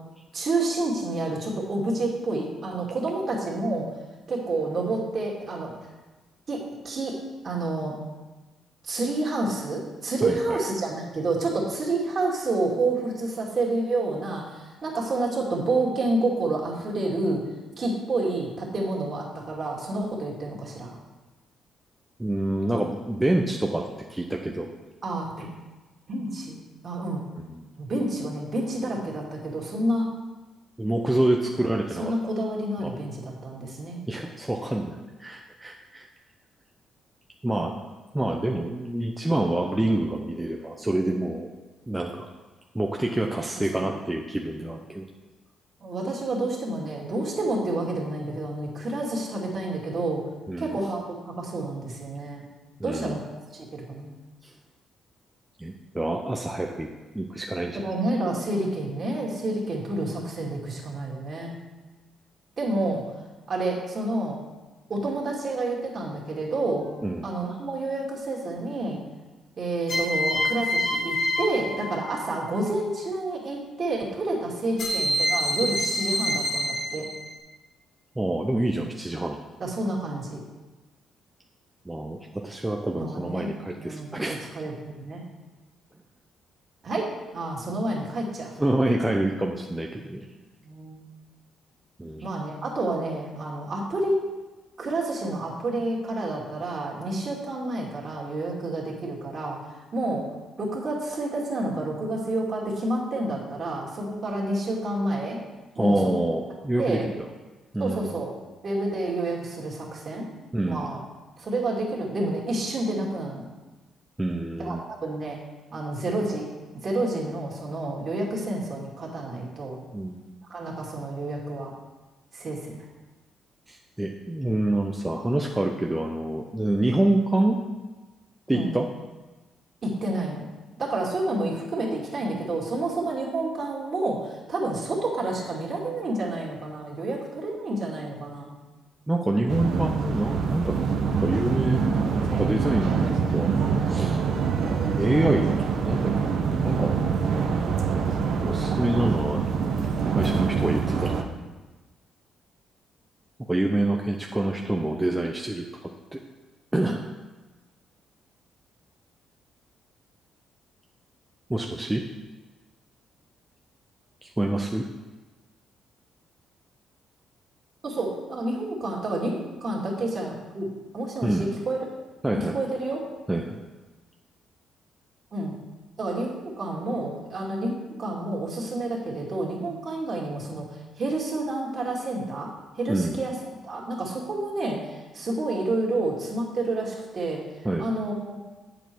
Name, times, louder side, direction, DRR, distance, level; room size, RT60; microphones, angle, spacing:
voice 1, 0.3-3.9 4.3-5.8 6.5-6.6 6.8-7.1 7.4-7.9 8.8-17.4 17.8-20.9 25.0-25.5 26.1-26.6 26.8-27.2 27.8-30.1 32.0-34.1 43.8-43.9 45.8-50.2 50.6-52.4 52.8-53.2 53.5-54.1 57.7-61.6 62.6-63.0 63.5-64.4 64.9-66.9 67.2-69.0 69.6-77.1 79.6-80.4 82.9-83.5 83.8-84.1 84.5-85.2 86.8-87.0 87.3-88.5 90.6-91.0 92.2-94.3 94.8-99.6 99.9-100.2 100.6-105.4 105.7-106.1 106.8-107.1 107.8-108.3 108.6-110.2 110.7-111.0 111.4-113.4 114.6-115.4 115.7-116.5 116.8-119.8 120.5-121.8 122.3-122.9 128.5-128.7 129.8-130.4 130.8-138.5 167.8-169.3 169.6-171.8 172.3-173.0 175.3-175.5 176.0-177.7 178.0-180.7 181.0-182.5 182.8-183.3 183.6-187.4 187.8-188.4, right 2 dB, 45° right, -2 dB, 2.4 m, -29 dB
voice 2, 10.2-10.6 22.2-24.7 27.5-27.6 30.8-32.3 32.8-33.0 34.1-36.1 37.4-37.8 38.1-41.5 41.9-42.3 42.7-45.1 50.5-50.8 52.8-53.2 54.4-54.5 55.6-56.9 57.1-57.9 67.0-67.3 78.2-79.4 81.9-84.4 88.6-90.3 92.0-92.3 105.8-107.2 107.7-108.1 110.5-110.9 114.2-114.8 119.9-120.3 123.7-127.6 128.5-128.9 139.1-141.9 142.3-143.5 143.9-144.2 145.0-145.5 145.8-146.1 146.6-147.0 148.4-149.5 150.1-151.3 153.5-156.2 156.7-157.0 161.5-162.1 164.2-164.9 171.2-171.5 172.2-172.6 173.3-173.6 182.9-183.2 187.6-187.9, right 1 dB, 10° right, 0 dB, 0.7 m, -27 dB
sound 1, 66.8-67.4 69.9-72.5 74.8-77.4, equal, 60° left, 2.3 m, -27 dB
sound 2, 139.5-151.2, right 5 dB, 65° right, 0.8 m, -25 dB
8.1 x 7.0 x 4.6 m, 1.2 s
cardioid pair, 90°, 0 cm